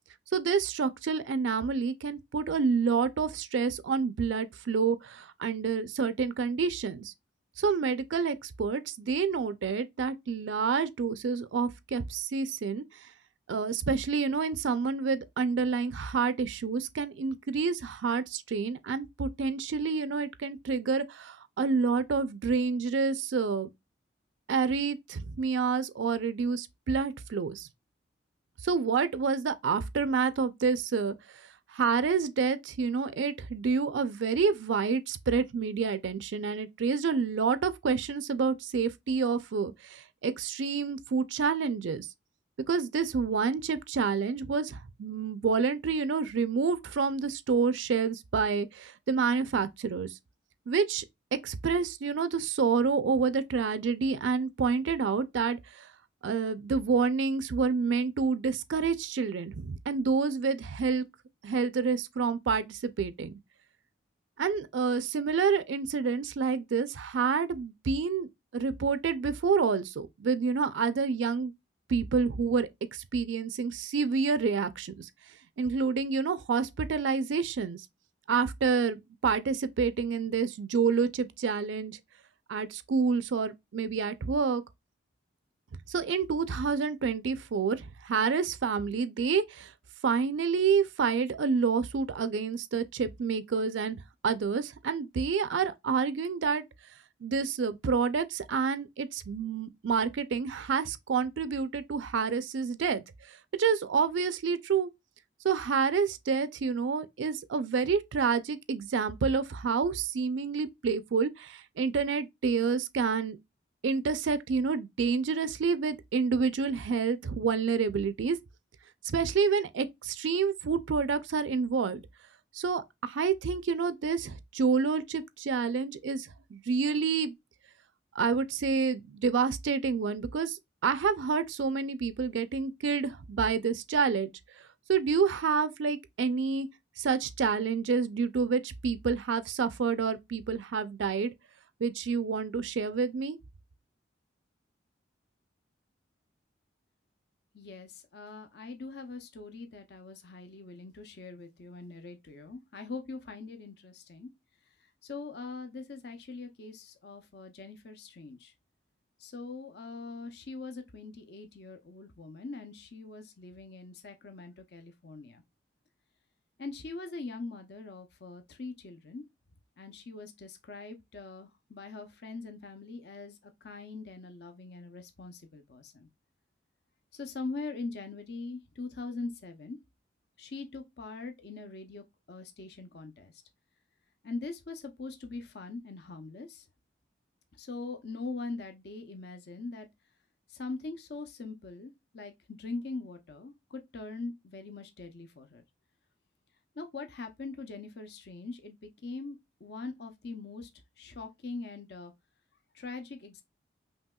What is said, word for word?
So this structural anomaly can put a lot of stress on blood flow under certain conditions. So medical experts they noted that large doses of capsaicin, uh, especially you know in someone with underlying heart issues, can increase heart strain, and potentially you know it can trigger a lot of dangerous uh, arrhythmias or reduce blood flows. So what was the aftermath of this uh, Harris death? You know it drew a very widespread media attention, and it raised a lot of questions about safety of uh, extreme food challenges, because this one chip challenge was mm, voluntary you know removed from the store shelves by the manufacturers, which expressed you know the sorrow over the tragedy and pointed out that uh, the warnings were meant to discourage children and those with health health risk from participating. And uh, similar incidents like this had been reported before also, with you know other young people who were experiencing severe reactions, including you know hospitalizations after participating in this Jolo chip challenge at schools or maybe at work. So in two thousand twenty-four, Harris family they finally filed a lawsuit against the chip makers and others, and they are arguing that this uh, products and its m- marketing has contributed to Harris's death, which is obviously true. So Harris death you know is a very tragic example of how seemingly playful internet dares can intersect you know dangerously with individual health vulnerabilities, especially when extreme food products are involved. So I think you know this Jolo chip challenge is really, I would say, devastating one, because I have heard so many people getting killed by this challenge. So do you have like any such challenges due to which people have suffered or people have died, which you want to share with me? Yes, uh, I do have a story that I was highly willing to share with you and narrate to you. I hope you find it interesting. So, uh, this is actually a case of uh, Jennifer Strange. So, uh, she was a twenty-eight year old woman and she was living in Sacramento, California. And she was a young mother of uh, three children. And she was described uh, by her friends and family as a kind and a loving and a responsible person. So, somewhere in January two thousand seven, she took part in a radio uh, station contest. And this was supposed to be fun and harmless. So, no one that day imagined that something so simple like drinking water could turn very much deadly for her. Now, what happened to Jennifer Strange? It became one of the most shocking and uh, tragic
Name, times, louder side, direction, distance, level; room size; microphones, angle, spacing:
voice 1, 0.3-7.1 7.6-13.1 13.5-23.7 24.5-27.7 28.6-42.1 42.7-50.2 50.7-51.0 51.4-55.9 56.2-61.0 61.4-63.3 64.4-71.5 71.9-75.1 75.6-77.9 78.3-82.0 82.5-84.6 85.9-89.7 90.0-96.6 97.2-104.9 105.4-113.4 113.8-118.4 119.0-122.0 122.5-127.3 128.1-134.3 134.9-136.7 137.0-141.3 141.8-143.4, right 5 dB, 80° right, 0.4 m, -28 dB
voice 2, 147.5-154.3 155.0-158.5 159.2-165.4 166.6-169.2 169.8-176.1 177.1-179.8 180.4-183.3 184.2-186.6 187.6-189.9 190.5-195.6 196.8-200.7 201.0-202.1 202.7-203.4, left 3 dB, 55° left, 0.6 m, -42 dB
5.5 x 2.8 x 2.2 m
head